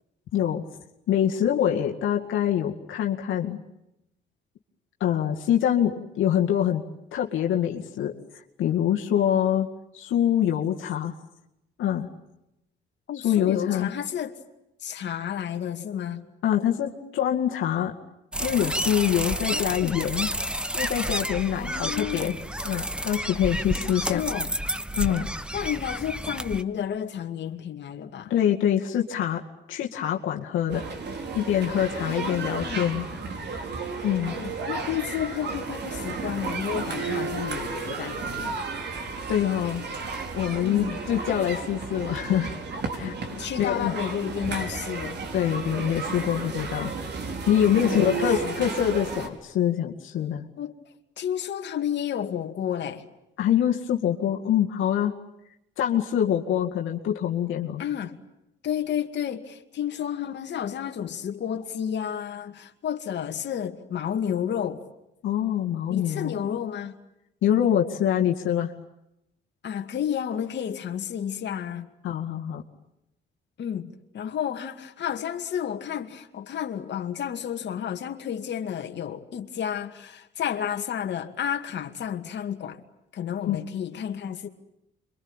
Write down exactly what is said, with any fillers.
有美食我也大概有看看，呃，西藏有很多很特别的美食，比如说酥油茶，啊，哦，酥酥油茶油茶它是茶来的是吗？啊，它是砖茶，又有酥油，再加盐，又再加点奶，好特别，嗯，到时可以去试一下，哦，嗯。这样应该是藏民的日常饮品来的吧？对对，是茶，去茶馆喝的，一边喝茶一边聊天。嗯，我第一次喝不太习惯了，因为感觉好像很苦在。对哦，我们就叫来试试嘛。去就到那边就一定要试了。对，你没试过不知道。你有没有什么特特色的小吃想吃的？我听说他们也有火锅嘞。啊，又是火锅，嗯，好啊。藏式火锅可能不同一点哦。啊，对对对，听说他们是好像那种石锅鸡呀、或者是牦牛肉。哦，牦你吃牛牛，肉吗？牛肉我吃啊，你吃吗？啊，可以啊，我们可以尝试一下啊。好好好，嗯，然后它它好像是我看我看网站搜索，它好像推荐了有一家在拉萨的阿卡藏餐馆，可能我们可嗯。以看看是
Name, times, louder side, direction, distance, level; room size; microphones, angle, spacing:
voice 1, 0.3-0.6 1.1-3.6 5.0-6.8 7.1-9.7 9.9-11.1 11.8-12.1 13.2-13.9 16.4-17.9 18.4-20.3 20.7-22.3 22.6-24.2 25.0-25.3 28.3-29.4 29.7-30.9 31.3-33.1 34.0-34.4 39.3-39.8 40.3-42.5 42.9-43.1 43.6-43.9 45.3-46.9 47.5-50.5 53.4-55.1 55.8-57.8 65.2-66.3 67.4-68.7 72.0-72.6 83.5-83.6, left 10 dB, 80° left, 2.1 m, -25 dB
voice 2, 13.1-14.4 14.8-16.3 19.5-20.0 21.6-22.4 23.7-24.5 25.5-28.3 32.1-33.0 34.3-38.7 40.6-41.0 43.0-45.2 47.7-48.5 50.6-50.7 51.2-53.1 57.8-58.2 58.6-64.8 65.9-67.0 69.6-71.9 73.6-82.8 83.1-84.5, left 9 dB, 60° left, 2.4 m, -31 dB
sound 1, 18.3-26.6, right 1 dB, 5° right, 1.3 m, -30 dB
sound 2, 30.7-49.3, right 4 dB, 60° right, 4.9 m, -33 dB
27.5 x 24.5 x 9.0 m
cardioid pair, 90°, 20 cm